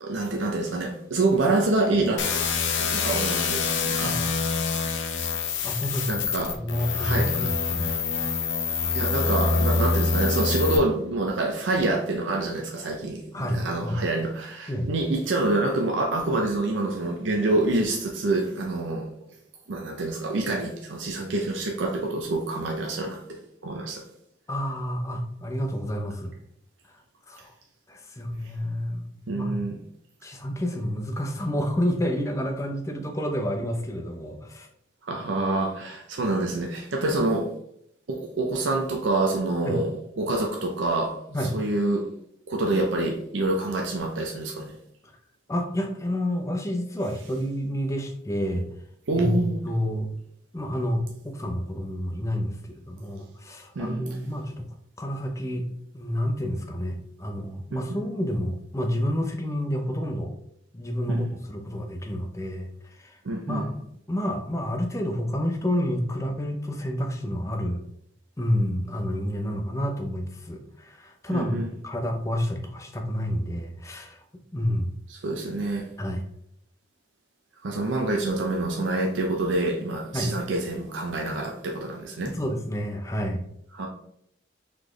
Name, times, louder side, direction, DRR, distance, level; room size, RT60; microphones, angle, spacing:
voice 1, 0.0-2.4 2.8-4.2 6.1-6.6 6.9-7.3 8.9-13.2 13.5-19.1 19.7-24.0 29.3-29.8 35.0-37.5 38.1-42.1 42.5-44.7 49.1-49.6 53.8-54.0 57.7-58.0 61.1-61.3 63.2-63.6 71.3-71.7 75.1-75.9 77.6-82.3 83.7-83.9, right 2 dB, 75° right, 2 dB, 0.6 m, -27 dB
sound 1, 2.2-10.8, left 4 dB, 75° left, 0.6 m, -26 dB
voice 2, 5.6-6.3 6.6-7.9 13.3-14.0 14.7-14.9 24.5-26.3 27.3-27.5 27.9-29.6 30.2-34.7 39.7-39.8 41.3-41.5 45.5-48.7 49.1-50.1 50.5-54.7 55.0-55.6 55.9-60.3 60.7-63.7 64.1-67.8 68.4-74.2 74.5-74.9 76.0-76.2 80.1-80.3 82.2-83.4, equal, 15° left, 3 dB, 0.5 m, -29 dB
4.1 x 3.4 x 3.1 m, 0.70 s
head